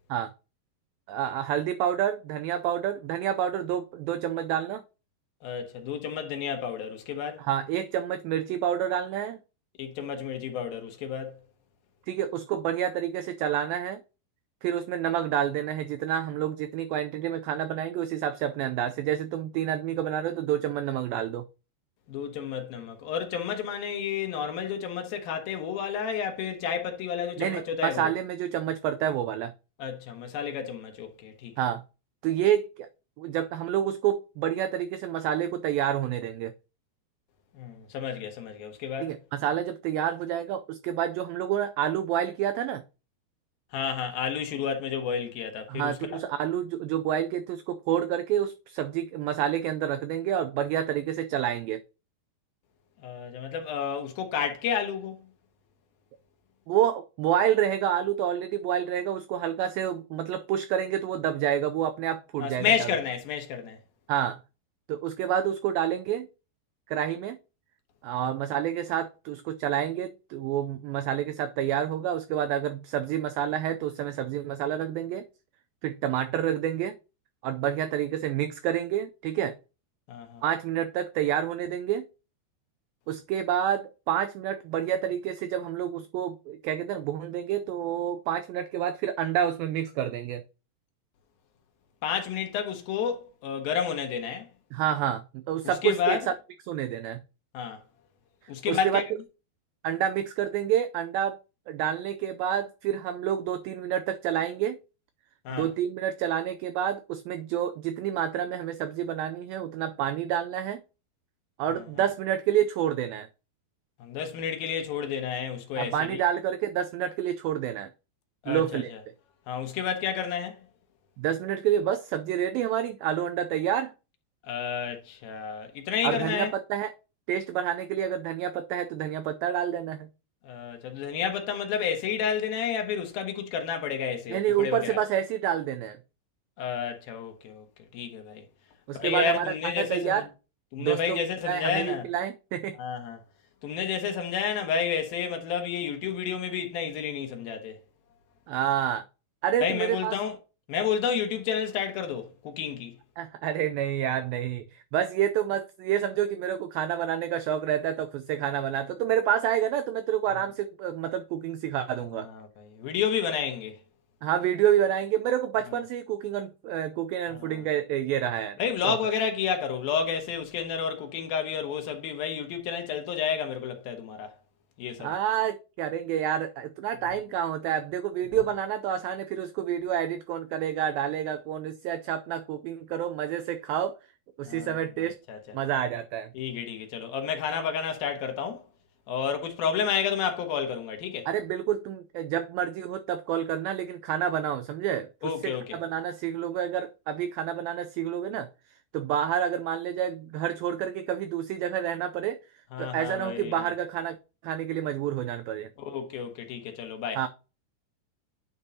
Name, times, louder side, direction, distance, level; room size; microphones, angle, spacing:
voice 1, 1.1-4.8 7.4-9.4 12.1-14.0 14.6-21.4 27.4-29.5 31.6-31.8 32.2-32.9 33.2-36.5 39.0-42.8 45.7-51.8 56.7-62.9 64.1-64.4 64.9-66.3 66.9-67.4 68.0-75.3 75.8-76.9 77.4-79.6 80.4-82.0 83.1-90.4 94.7-96.2 96.7-97.2 98.7-99.0 99.8-101.4 101.7-104.8 105.5-110.8 111.6-113.3 115.8-117.9 118.5-118.9 121.2-123.9 126.0-126.9 127.3-130.1 134.3-136.0 138.9-140.3 140.8-142.8 148.5-149.0 149.4-150.2 153.2-162.3 164.2-168.6 168.8-169.0 175.0-184.0 184.4-185.2 185.5-186.3 191.3-198.5 198.9-202.4 202.8-204.2 204.4-205.7 207.2-207.3, right 10 dB, 85° right, 2.0 m, -28 dB
voice 2, 5.4-7.4 9.8-11.3 22.1-28.1 29.8-31.5 37.5-39.2 43.7-46.2 53.0-55.2 62.4-63.8 68.2-68.3 80.1-80.4 92.0-94.5 95.8-96.3 97.5-97.8 98.5-99.0 105.5-105.7 111.7-111.8 114.0-116.2 118.4-119.0 119.5-120.6 124.5-126.5 130.4-135.0 136.6-137.7 137.9-138.4 138.9-140.2 140.7-142.1 142.8-143.2 143.6-147.8 149.6-150.4 150.7-153.0 162.1-163.8 165.7-165.8 167.3-167.7 168.6-174.4 174.8-175.1 184.5-184.8 185.3-185.4 186.3-188.6 189.1-191.3 195.2-195.8 202.7-203.7 205.9-207.2, left 7 dB, 70° left, 2.7 m, -31 dB
9.5 x 5.3 x 2.7 m
omnidirectional pair, 4.7 m